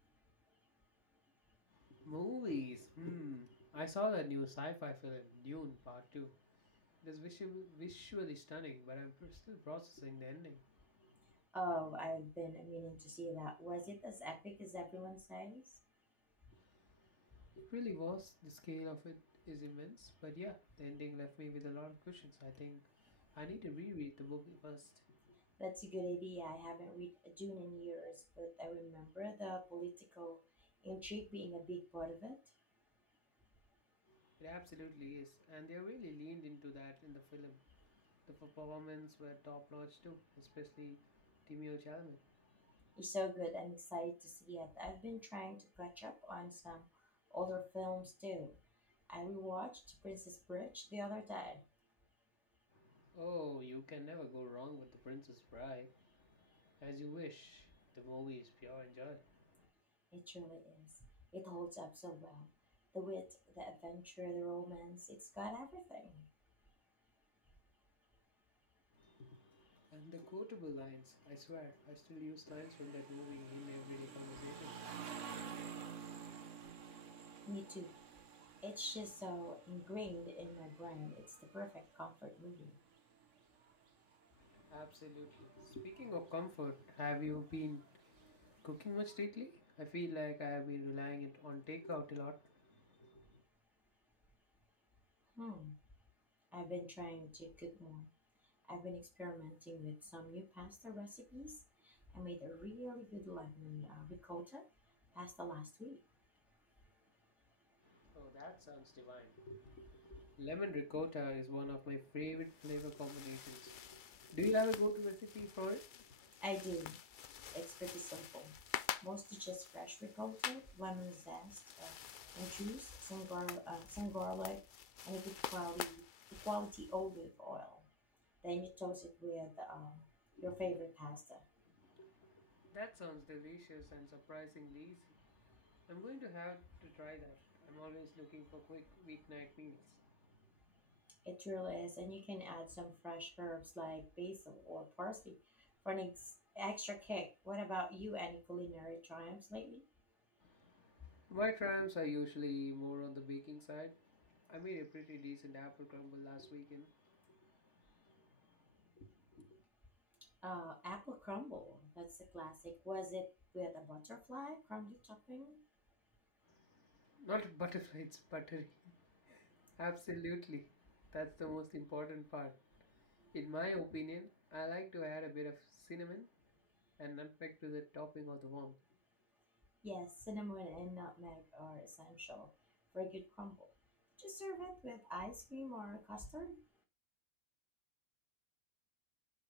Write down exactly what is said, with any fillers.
Movies. Hmm. I saw that new sci-fi film, Dune Part Two. It is visual, visually stunning, but I'm pr- still processing the ending. Oh, I've been meaning to see that. Was it as epic as everyone says? It really was. The scale of it is immense, but yeah, the ending left me with a lot of questions. I think I need to reread the book first. That's a good idea. I haven't read Dune in years, but I remember the political intrigue being a big part of it. It absolutely is, and they really leaned into that in the film. The performances were top notch too, especially Timio Chalamet. It's so good. I'm excited to see it. I've been trying to catch up on some older films too. I rewatched Princess Bridge the other day. Oh, you can never go wrong with The Princess Bride. As you wish, the movie is pure enjoy. It truly is. It holds up so well. The wit, the adventure, the romance, it's got everything. And the quotable lines, I swear, I still use lines from that movie in everyday conversations. Me too. It's just so ingrained in my brain. It's the perfect comfort movie. Absolutely. Speaking of comfort, have you been cooking much lately? I feel like I have been relying it on takeout a lot. Hmm. I've been trying to cook more. I've been experimenting with some new pasta recipes. I made a really good lemon uh, ricotta pasta last week. Oh, that sounds divine. Lemon ricotta is one of my favorite flavor combinations. Do you have a go-to recipe for it? I do. It's pretty simple. Mostly just fresh ricotta, lemon zest, uh, and juice, some, gar- uh, some garlic, and a good quality, quality olive oil. Then you toast it with um, your favorite pasta. That sounds delicious and surprisingly easy. I'm going to have to try that. I'm always looking for quick weeknight meals. It really is, and you can add some fresh herbs like basil or parsley for an ex- extra kick. What about you? Any culinary triumphs lately? My triumphs are usually more on the baking side. I made a pretty decent apple crumble last weekend. Uh, apple crumble. That's a classic. Was it with a butterfly crumbly topping? Not butterfly, it's buttery. Absolutely. That's the most important part. In my opinion, I like to add a bit of cinnamon and nutmeg to the topping of the one. Yes, cinnamon and nutmeg are essential for a good crumble. Just serve it with ice cream or custard.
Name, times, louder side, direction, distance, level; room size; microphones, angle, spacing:
voice 1, 2.0-6.3 7.0-10.6 11.0-11.1 17.5-19.2 19.5-22.8 23.3-24.9 25.3-25.4 34.4-37.6 38.3-41.1 41.5-42.2 42.5-42.6 52.8-59.7 69.0-75.2 84.4-93.4 107.8-116.1 130.4-130.5 131.8-140.1 150.4-157.5 158.0-158.3 159.0-159.6 166.5-170.7 171.1-173.0 173.3-176.3 177.0-178.7, left 2 dB, 55° left, 1.8 m, -45 dB
voice 2, 11.5-15.6 25.6-29.9 30.2-30.4 30.8-32.4 43.0-46.8 47.3-48.5 49.1-51.6 60.1-60.9 61.3-62.5 62.9-63.2 63.6-66.3 77.5-77.9 78.6-81.2 81.5-82.7 95.4-95.8 96.5-98.1 98.7-101.5 101.9-104.6 105.1-106.0 116.4-117.0 117.5-118.5 119.0-122.0 122.3-124.6 125.0-126.0 126.4-127.8 128.4-130.0 130.4-131.4 141.3-145.4 145.8-146.1 146.5-149.8 160.4-162.1 162.3-163.3 163.5-165.6 179.8-182.5 182.9-183.7 184.2-186.6, left 1 dB, ahead, 2.7 m, -46 dB
sound 1, 72.5-82.4 82.8-84.3 85.0-85.1 85.3-86.2 87.0-88.5 89.1-89.2, right 6 dB, 60° right, 1.4 m, -52 dB
sound 2, 112.4-127.2, left 9 dB, 70° left, 0.4 m, -49 dB
11.0 x 5.0 x 5.7 m
omnidirectional pair, 1.5 m